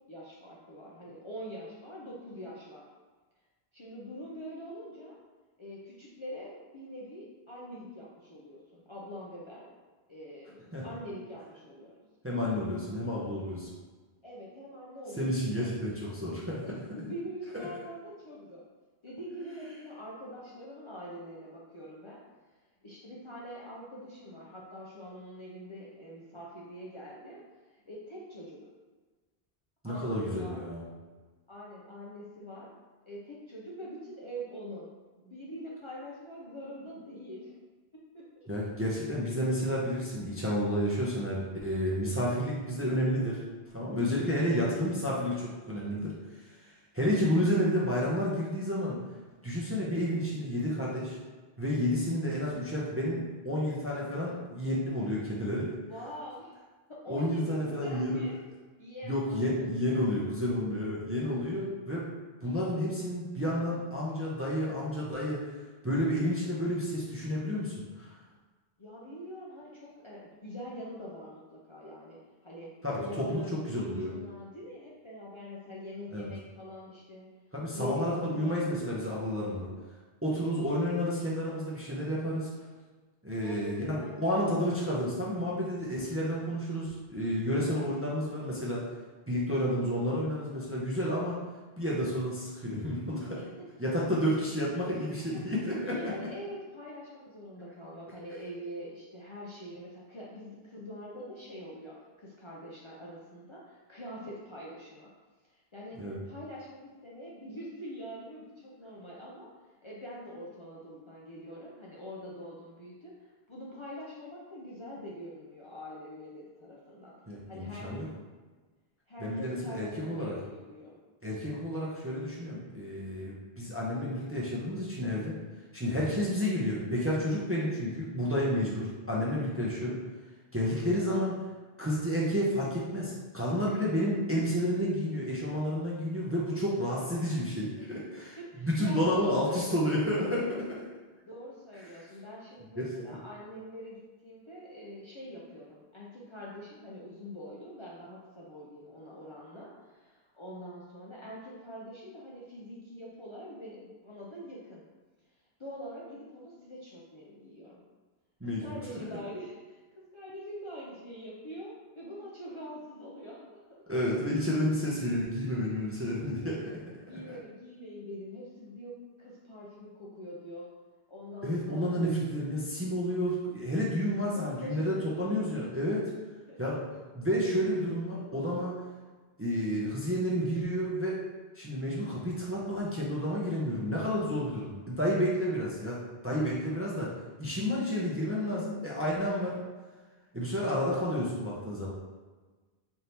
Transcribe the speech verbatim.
yaş farkı var. Hani on yaş var, dokuz yaş var. Şimdi durum böyle olunca e, küçüklere bir nevi annelik yapmış oluyorsun. Ablam ve ben e, annelik yapmış oluyoruz. Hem anne oluyorsun hem abla oluyorsun. Evet, hem anne Senin için oluyorsun. gerçekten çok zor. Benim için o anlamda çok zor. Dediğin gibi mesela arkadaşlarımın ailelerine bakıyorum ben. İşte bir tane arkadaşım var. Hatta şu an onun evinde e, misafirliğe geldim. E, tek çocuk. Ne kadar Annesi güzel var. ya. Aynen, annesi var. E, tek çocuk ve bütün ev onun. Biriyle paylaşmak zorunda değil. Ya gerçekten bize mesela bilirsin İç Anadolu'da yaşıyorsan eğer, e, misafirlik bizde önemlidir. Tamam mı? Özellikle hele yatılı misafirlik çok önemlidir. Hele ki bunun üzerine bir de bayramlar girdiği zaman düşünsene bir evin içinde yedi kardeş ve yedisinin de en az üçer benim on yedi tane falan yeğenim oluyor kendileri. Wow. On yedi tane on yedi falan güzel yeğenim. bir yeğen Yok var. yeğen, yeğen oluyor güzel olmuyor evet yeğen oluyor ve bunların hepsinin bir yandan amca dayı amca dayı böyle bir evin içinde böyle bir ses düşünebiliyor musun? Ya bilmiyorum, hani çok e, güzel yanı da var mutlaka yani. Hani Tabii ki topluluk çok güzel oluyor. oturma değil mi? Hep beraber mesela yemek Evet. yemek falan işte. Tabii sabahlara kadar uyumayız Zeytinlikler. mesela biz ablalarımla. Otururuz, oyun oynarız, kendi aramızda bir şeyler yaparız. Ee, Evet, Yani evet. o anın tadını çıkarırız. Tabii muhabbet ederiz, eskilerden konuşuruz. Ee, yöresel oyunlarımız var mesela. Birlikte oynadığımız onları oynarız mesela. Güzel ama bir yerden sonra sıkıyor. Yatakta dört kişi yatmak iyi bir şey değil. Yani evet, paylaşmak zorunda kalmak, hani evi işte her şeyini mesela kıya- biz kızlarda da şey oluyor, kız kardeşler arasında kıyafet paylaşımı. Yani Evet. paylaşmak istemeyebilirsin yani, ve bu çok normal ama e, ben de Orta Anadolu'dan geliyorum. Hani orada doğdum büyüdüm. Bunu paylaşmamak da güzel de görünmüyor aile üyeleri tarafından. Ya, Hani imkanı herkes yok. Ben bir de herkes mesela erkek paylaşmamaya olarak yöneliyor. Erkek olarak şöyle düşünüyorum. Ee, biz annemle birlikte yaşadığımız için evde. Şimdi herkes bize geliyor. Bekar çocuk benim çünkü. Buradayım mecbur. Annemle birlikte yaşıyorum. Geldikleri zaman kız erkeğe fark etmez. Kadınlar bile benim elbiselerimden giyiniyor, eşofmanlarımdan giyiniyor ve bu çok rahatsız edici bir şey. Bütün Ya dolabım doğru alt üst oluyor. söylüyorsun. Doğru söylüyorsun. Ben şimdi mesela Gerçekten. annemlere gittiğimde e, şey yapıyorum. Erkek kardeşim hani uzun boylu, ben daha kısa boyluyum ona oranla. Ondan sonra erkek kardeşim de hani fiziki yapı olarak beni, bana da yakın. Doğal olarak gidip onun sweatshirtlerini giyiyorum. Kız Mecbur. kardeşim de aynı kız kardeşim de aynı şeyi yapıyor ve bundan çok rahatsız oluyor. Evet ve içeriden bir ses geliyor. Giyme benim elbiselerimi diye. Giyme, giymeyin benim. Hepsi diyor kız parfümü kokuyor diyor. Ondan Evet ondan da sonra nefret ederim. Ya sim oluyor. Hele düğün varsa hani makyaj düğünlerde oluyor. toplanıyoruz ya. Evet. Ya ve şöyle bir durum var. Odama e, hız yeğenlerim giriyor ve şimdi mecbur kapıyı tıklatmadan kendi odama giremiyorum. Ne kadar zor bir durum. E, Dayı bekle biraz. Ya dayı bekle biraz da işim var içeride girmem lazım. E aynam var. E bir süre arada kalıyorsun baktığın zaman.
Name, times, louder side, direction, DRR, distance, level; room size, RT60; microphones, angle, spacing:
voice 1, 0.1-2.8 3.7-5.2 5.6-9.7 10.1-12.0 14.2-15.8 16.6-18.6 19.0-22.2 22.8-27.4 27.7-28.7 29.8-30.6 31.5-32.7 33.1-34.9 35.2-37.6 38.1-38.2 44.2-44.7 55.8-58.4 58.8-60.1 68.8-77.3 77.7-78.6 80.3-80.7 83.3-84.6 93.3-93.7 94.0-94.1 95.0-95.4 95.8-105.1 105.5-109.5 109.8-117.1 117.5-118.2 119.1-121.0 126.0-126.3 137.0-137.5 137.8-138.0 138.4-140.0 141.2-154.8 155.6-157.8 158.4-159.8 160.1-163.7 166.4-166.7 167.0-170.7 171.1-172.0 174.3-175.7 176.5-176.6, equal, 40° left, -6 dB, 0.5 m, -44 dB
voice 2, 12.2-13.7 15.2-16.8 29.8-30.9 38.5-43.4 43.7-49.0 49.4-51.2 51.6-55.7 57.1-58.3 59.0-62.1 62.4-65.5 65.8-68.1 72.8-74.1 76.1-76.3 77.5-79.7 80.2-82.5 83.2-88.9 89.3-91.4 91.8-93.4 93.8-96.1 106.0-106.2 117.3-118.1 119.2-120.3 121.2-125.4 125.7-130.0 130.5-131.4 131.8-140.9 141.9-142.0 142.8-142.9 158.4-158.6 158.9-159.0 163.9-166.8 167.1-167.4 171.4-176.0 176.6-176.8 177.2-178.7 179.4-181.2 181.5-187.1 187.4-189.6 190.3-191.9, equal, 15° right, -5 dB, 0.5 m, -30 dB
3.4 x 2.7 x 4.2 m, 1.3 s
omnidirectional pair, 1.0 m